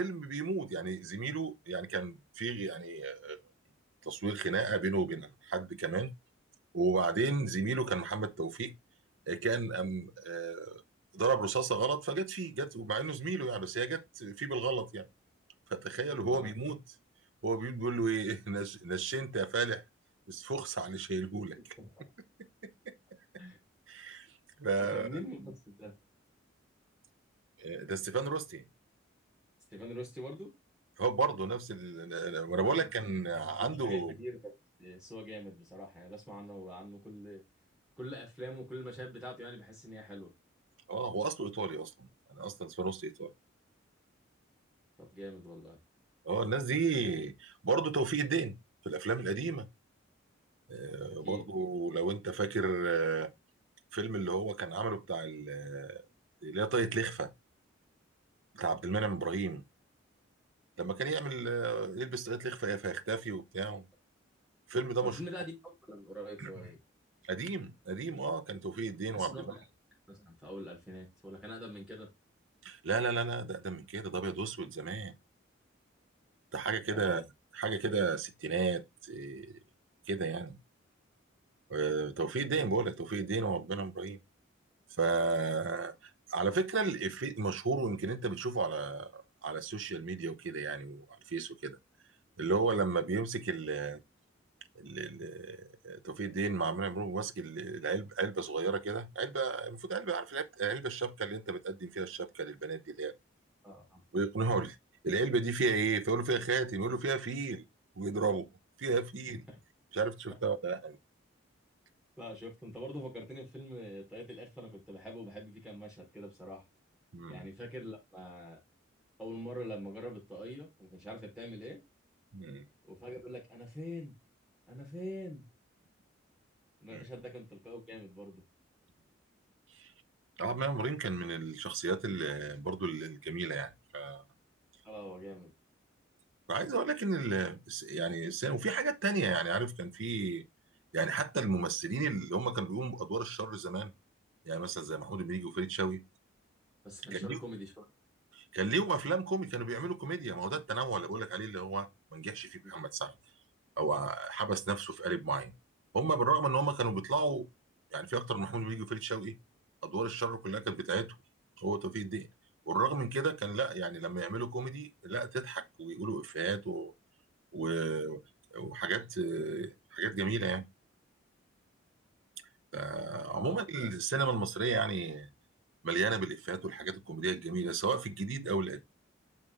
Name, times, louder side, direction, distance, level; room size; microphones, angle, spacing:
voice 1, 0.0-3.4 4.1-6.1 6.7-8.7 9.3-10.8 11.1-15.1 15.7-16.8 17.4-19.8 20.3-21.6 22.9-23.0 23.9-24.3 24.6-25.2 27.6-28.6 31.0-34.1 40.9-43.3 46.2-48.6 48.8-49.7 50.7-53.3 53.9-56.0 56.4-57.3 58.5-59.6 60.8-63.8 64.7-65.2 66.4-66.5 67.2-69.4 72.6-75.1 76.5-77.2 77.5-79.6 80.1-80.6 81.7-84.2 85.0-86.0 86.3-91.8 92.4-94.0 94.8-103.1 104.1-104.8 105.0-107.6 108.0-108.5 108.8-109.4 109.9-111.0 117.1-117.4 122.3-122.7 126.9-127.0 129.8-129.9 130.4-134.2 136.5-140.4 140.9-143.9 144.5-146.0 147.1-147.4 148.3-153.1 153.8-155.5 155.9-157.5 157.9-159.4 159.8-161.1 161.6-162.3 162.7-166.9 167.5-168.2 168.5-170.6 172.7-175.3 175.8-178.8, right 4 dB, 75° right, 0.8 m, -33 dB
voice 2, 21.6-22.0 23.4-23.6 24.8-25.9 29.7-30.5 32.7-32.9 33.6-34.5 34.8-37.4 38.0-40.3 45.0-45.8 51.2-51.5 63.7-63.8 65.0-65.6 65.9-66.8 69.1-69.7 70.1-72.1 76.9-77.2 103.6-104.0 109.5-109.6 112.2-116.6 117.3-118.6 119.2-121.8 122.9-124.1 124.7-125.4 126.8-128.4 134.8-135.5 146.8-147.8 152.6-152.7 173.2-173.7, equal, 5° right, 4.5 m, -45 dB
6.6 x 5.6 x 3.6 m
head